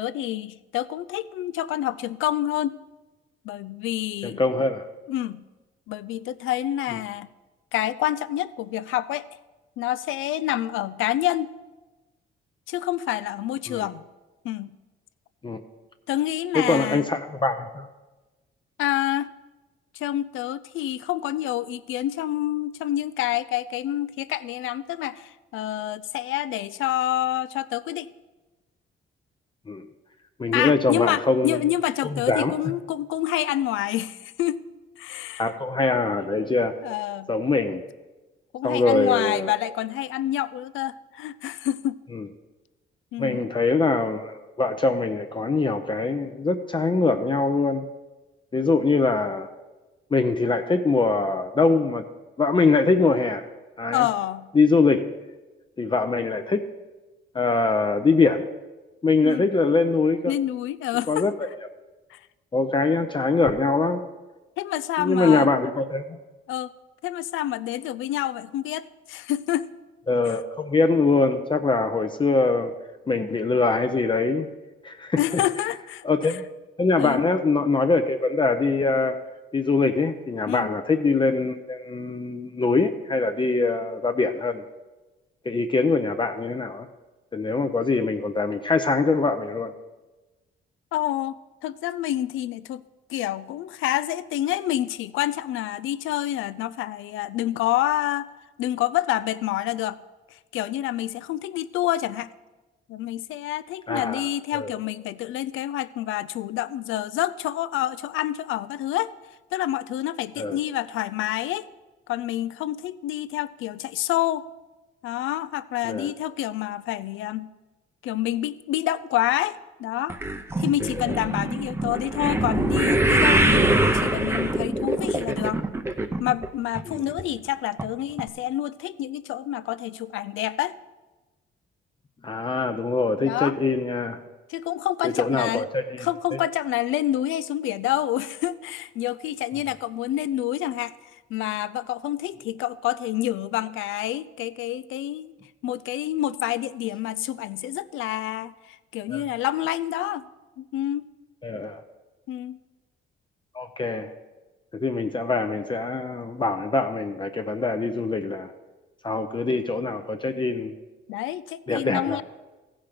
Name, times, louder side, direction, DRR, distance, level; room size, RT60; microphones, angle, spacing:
voice 1, 0.0-2.8 3.4-4.4 5.1-5.4 5.9-7.3 7.7-9.3 9.8-11.5 12.7-14.0 14.4-14.7 16.1-17.1 18.8-19.3 19.9-28.1 30.5-34.6 35.0-35.5 36.8-37.3 38.5-41.9 43.1-43.4 53.9-54.5 59.2-59.5 60.3-61.3 62.1-62.2 64.6-65.5 66.5-66.7 67.0-69.7 70.2-70.4 75.2-76.4 77.0-77.2 80.5-80.7 90.9-92.8 93.1-98.3 98.6-100.0 100.3-102.3 102.9-109.1 109.5-111.7 112.1-114.4 115.0-117.5 118.0-120.1 120.6-125.6 126.2-130.7 133.2-133.5 134.5-135.7 136.0-140.9 141.3-145.3 145.6-150.3 150.6-151.1 152.3-152.6 161.1-162.2, left 13 dB, 85° left, 16 dB, 0.4 m, -27 dB
voice 2, 4.2-4.9 13.7-13.9 15.4-15.6 16.5-17.9 29.7-29.9 30.4-31.7 32.0-32.5 35.4-36.8 37.3-37.8 38.6-39.5 42.1-42.3 43.2-47.9 48.5-49.5 50.1-52.1 52.4-53.4 53.8-54.1 54.5-55.0 55.8-56.7 57.3-58.5 59.0-60.3 61.1-61.5 62.5-64.0 65.0-66.2 70.1-72.7 73.1-74.5 74.8-75.4 76.0-76.5 76.8-79.2 79.5-84.6 85.4-86.9 87.3-89.7 103.9-104.3 104.5-104.8 110.4-110.6 115.8-116.1 120.8-121.2 126.9-127.1 132.2-134.2 135.0-136.1 149.1-149.2 151.4-151.8 153.5-154.1 154.7-158.5 159.0-160.7 161.7-162.2, left 3 dB, 25° left, 7 dB, 0.6 m, -23 dB
sound 1, 120.1-126.5 126.8-127.2 127.8-127.9 128.2-128.3, right 1 dB, 10° right, 0.7 m, -23 dB
15.0 x 5.1 x 5.9 m, 1.2 s
cardioid pair, 90°, 20 cm